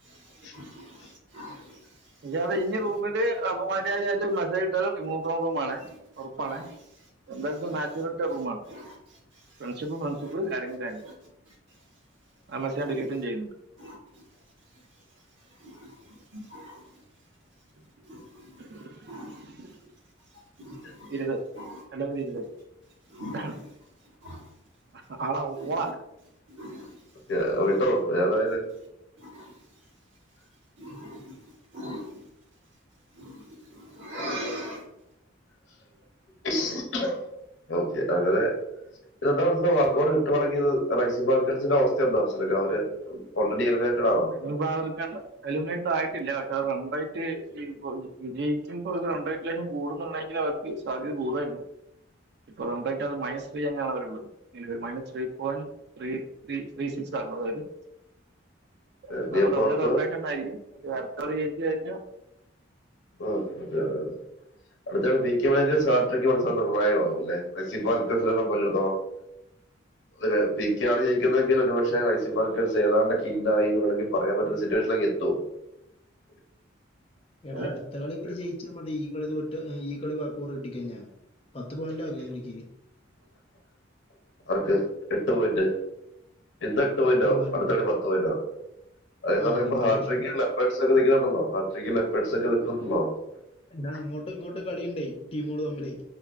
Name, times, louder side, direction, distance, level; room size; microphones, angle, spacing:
voice 1, 0.0-1.8 3.9-4.1 5.8-10.3 10.7-11.1 11.5-11.8 12.7-13.2 13.8-14.3 14.6-17.0 18.0-19.8 20.3-21.2 21.5-21.8 23.1-23.7 24.2-24.5 25.5-25.9 26.5-27.1 29.2-29.9 30.8-32.3 33.1-34.8, equal, 75° right, 1.2 m, -43 dB
voice 2, 2.2-5.9 6.2-6.7 7.3-8.6 9.6-11.0 12.5-13.5 18.6-19.0 21.1-21.4 21.9-22.5 23.3-23.5 25.1-25.9 44.3-51.6 52.6-55.7 56.0-56.2 56.5-57.6 59.0-62.0 77.5-77.7, right 2 dB, 55° right, 0.4 m, -30 dB
voice 3, 27.3-28.6 36.4-37.2 37.7-38.5 39.2-44.3 59.1-60.0 63.2-64.2 64.9-68.9 70.2-75.4 78.2-78.3 84.5-84.8 85.1-85.7 86.6-88.4 89.2-93.1, equal, 65° left, 0.8 m, -24 dB
voice 4, 77.4-81.1 81.5-82.6 87.1-87.7 89.4-90.3 93.7-96.0, equal, 30° left, 0.5 m, -34 dB
4.4 x 2.2 x 2.3 m
head